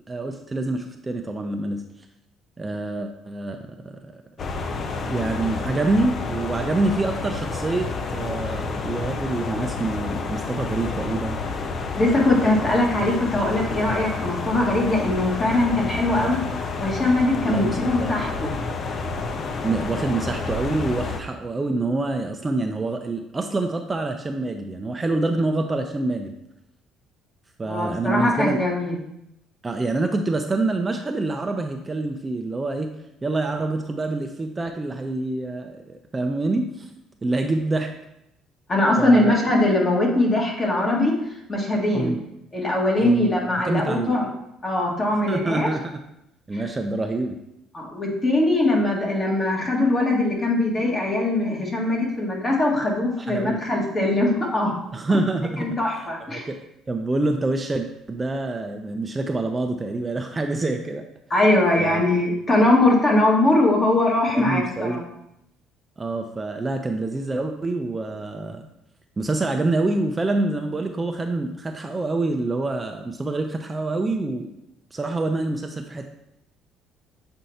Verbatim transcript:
آه، قلت لازم اشوف التاني طبعا لما نزل. آه، آه، يعني عجبني، وعجبني فيه اكتر شخصيه آه، الواد اللي معاه اسمه مصطفى غريب تقريبا. لسه كنت هسألك عليه، كنت هقول لك ايه رأيك في مصطفى غريب، لأنه فعلا كان حلو قوي وهشام ماجد كان لا بيديله بصراحه مساحته. م- واخد مساحته قوي، وواخد حقه قوي ان هو اصلا، يعني هو ال- اصلا غطى على هشام ماجد، يعني هو حلو لدرجه ان هو غطى على هشام ماجد. اه فانا بصراحة بالنسبه كان لي جميل. آه، يعني انا كنت بستنى المشهد اللي عربي هيتكلم فيه، اللي هو ايه، يلا يا عربي ادخل بقى بالافيه بتاعك اللي هي فاهماني، اللي هيجيب ضحك. أنا ف أصلا المشهد اللي موتني ضحك العربي مشهدين. مم. الأولاني لما المكان علقوه متعلق. طعم، اه طعم القماش. المشهد ده رهيب. آه، والتاني لما لما خدوا الولد اللي كان بيضايق عيال هشام ماجد في المدرسة وخدوه في حرقوه. مدخل سلم اه ده كان تحفة. لما كان كان بيقول له انت وشك ده مش راكب على بعضه تقريبا او حاجه زي كده. ايوه ف يعني تنمر تنمر وهو راح معاه تنمر صعيدي. بصراحة. اه فلا كان لذيذ قوي، والمسلسل عجبني قوي، وفعلا زي ما بقول لك هو خد خد حقه قوي، اللي هو مصطفى غريب خد حقه قوي، وبصراحه هو نقل المسلسل في حته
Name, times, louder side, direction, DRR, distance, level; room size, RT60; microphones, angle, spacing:
voice 1, 0.1-1.8 2.6-3.6 4.0-4.2 4.5-11.4 16.2-16.3 17.5-18.2 19.6-26.3 27.6-28.6 29.6-32.9 33.2-36.9 37.2-37.9 39.0-39.4 41.9-42.2 43.0-43.4 43.6-44.1 45.1-45.8 46.5-47.4 53.2-53.6 54.9-56.6 56.9-61.0 61.8-62.1 64.3-65.0 66.0-68.6 69.2-74.5 74.9-76.0, right 2 dB, 20° right, 4 dB, 0.5 m, -26 dB
sound 1, 4.4-21.2, left 4 dB, 45° left, 0.6 m, -29 dB
voice 2, 12.0-16.4 16.8-18.5 27.6-29.0 38.7-41.2 41.5-42.1 42.5-44.3 44.6-45.7 46.5-46.6 47.7-54.7 55.6-56.4 61.3-65.0, left 2 dB, 30° left, -1 dB, 1.7 m, -21 dB
7.7 x 4.4 x 2.8 m, 0.81 s
cardioid pair, 95°, 0 cm